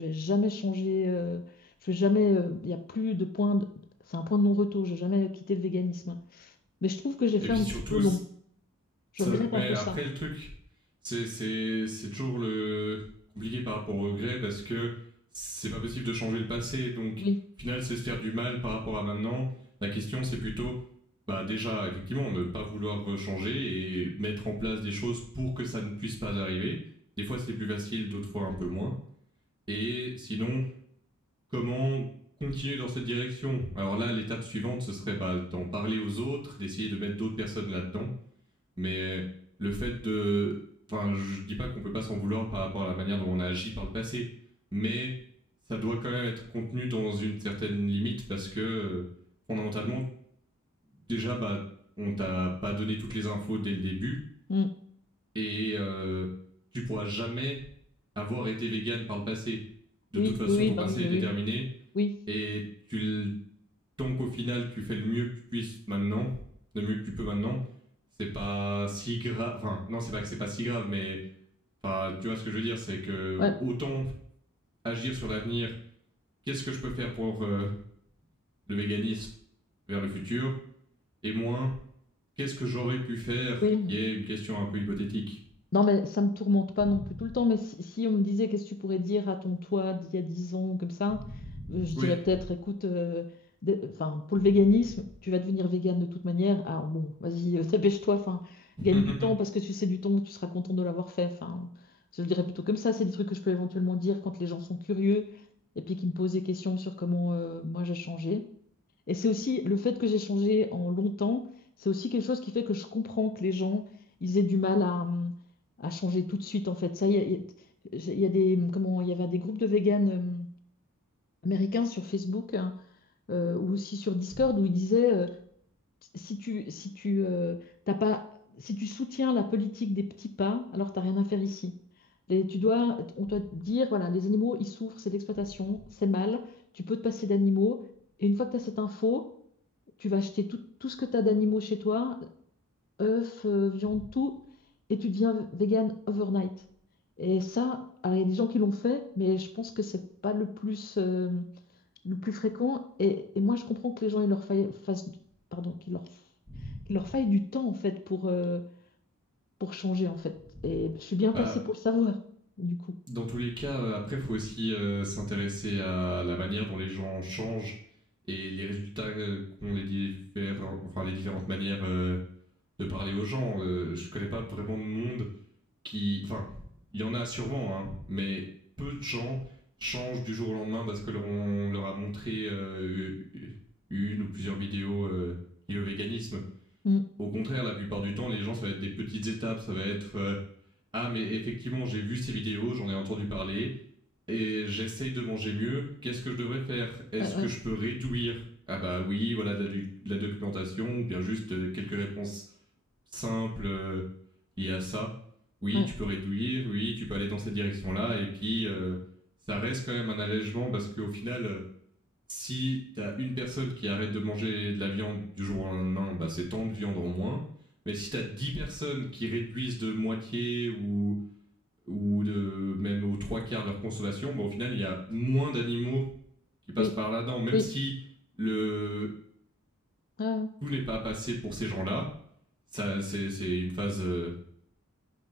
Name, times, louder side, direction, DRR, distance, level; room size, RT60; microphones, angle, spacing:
voice 1, 0.0-1.4 1.8-3.7 4.1-6.5 6.8-8.2 9.1-10.0 17.2-17.4 54.5-54.7 60.2-61.3 62.0-62.1 73.4-73.5 83.6-83.9 85.7-91.2 91.7-93.3 93.6-101.7 102.1-105.3 105.9-108.4 109.1-111.5 111.8-113.8 114.2-115.3 115.8-117.4 117.9-120.5 121.4-122.7 123.3-125.4 126.1-127.6 127.9-128.2 128.6-131.7 132.3-136.4 136.7-137.8 138.2-139.2 140.0-142.3 143.0-144.3 144.9-146.5 147.2-151.5 152.0-155.0 155.5-156.0 156.9-158.6 159.6-160.3 160.6-162.2 162.6-162.8 186.8-187.0 197.2-197.5 205.7-205.9 226.8-226.9 227.5-227.6 230.2-230.5, left 3 dB, 40° left, 8 dB, 0.5 m, -28 dB
voice 2, 7.4-8.2 9.2-10.5 11.0-13.0 13.3-14.9 15.3-17.1 17.6-19.5 19.8-20.8 21.3-26.8 27.2-28.9 29.7-30.7 31.5-32.1 32.4-38.1 38.8-39.2 39.6-40.6 40.9-44.3 44.7-45.1 45.7-49.0 49.5-50.0 51.1-51.6 52.0-54.2 55.3-56.3 56.7-57.6 58.2-59.6 60.1-61.7 62.3-62.6 62.9-63.3 64.0-66.4 66.7-67.6 68.2-71.2 71.8-74.1 74.8-75.7 76.5-77.7 78.7-79.3 79.9-80.6 81.2-81.7 82.4-83.6 83.9-85.4 86.8-87.0 91.2-92.1 98.8-99.1 156.5-156.9 161.3-161.5 163.1-167.7 168.3-172.2 172.8-175.3 175.8-176.6 176.9-178.5 178.8-179.4 179.8-183.5 183.9-185.3 185.7-186.4 187.2-190.4 190.9-193.7 194.3-198.4 198.7-202.4 203.1-204.0 204.6-205.1 205.6-209.0 209.5-211.6 212.3-217.4 217.9-221.1 221.9-226.1 226.7-227.9 228.4-229.1 230.6-232.1 232.7-234.3, equal, 20° right, -1 dB, 2.1 m, -32 dB
5.9 x 5.6 x 5.3 m, 0.63 s
head